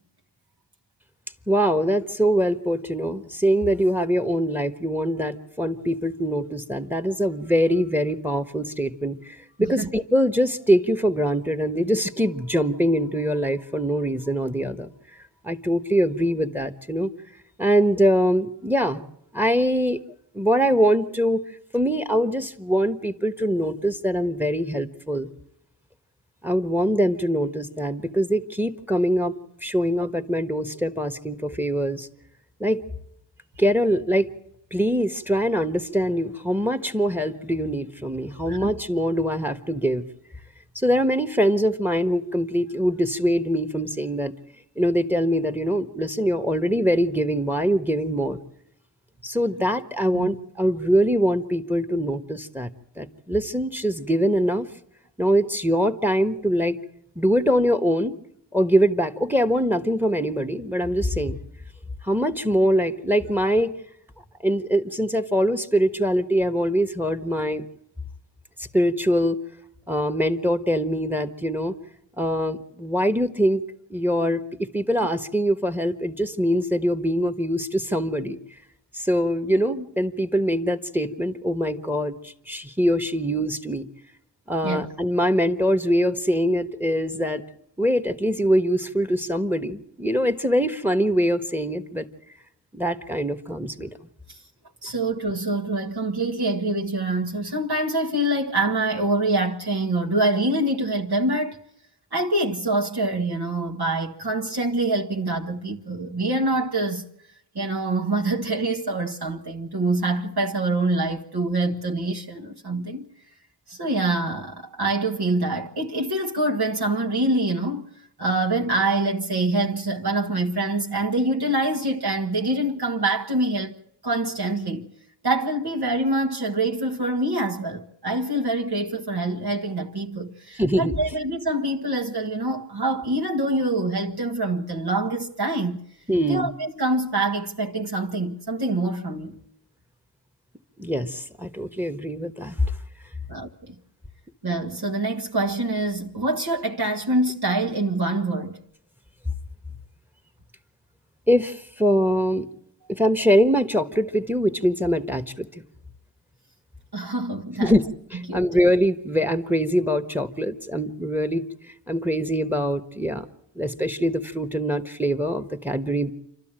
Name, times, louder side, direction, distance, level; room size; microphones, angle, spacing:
voice 1, 1.5-14.9 15.4-17.1 17.6-19.0 19.3-20.0 20.3-21.4 21.7-25.3 26.4-29.3 29.6-32.1 32.6-32.8 33.6-34.3 34.7-40.0 40.7-44.3 44.8-48.4 49.2-52.7 53.0-54.7 55.2-56.8 57.1-58.2 58.5-61.4 62.0-63.7 64.4-67.7 68.7-69.4 69.9-71.7 72.2-73.6 73.9-78.4 78.9-83.9 84.5-87.4 87.8-92.1 92.7-93.9 130.6-130.9 136.1-136.5 140.8-142.7 151.3-152.5 152.9-155.6 157.6-157.8 158.1-161.4 161.9-163.2 163.5-166.1, equal, 5° right, 1.4 m, -23 dB
voice 2, 94.8-101.6 102.1-107.0 107.5-113.1 113.7-117.9 118.2-123.7 124.0-124.9 125.2-135.8 136.3-139.4 143.3-143.7 144.4-148.6 156.9-157.7 158.3-158.5, right 2 dB, 60° right, 1.7 m, -25 dB
27.5 x 12.5 x 9.0 m
cardioid pair, 50°, 42 cm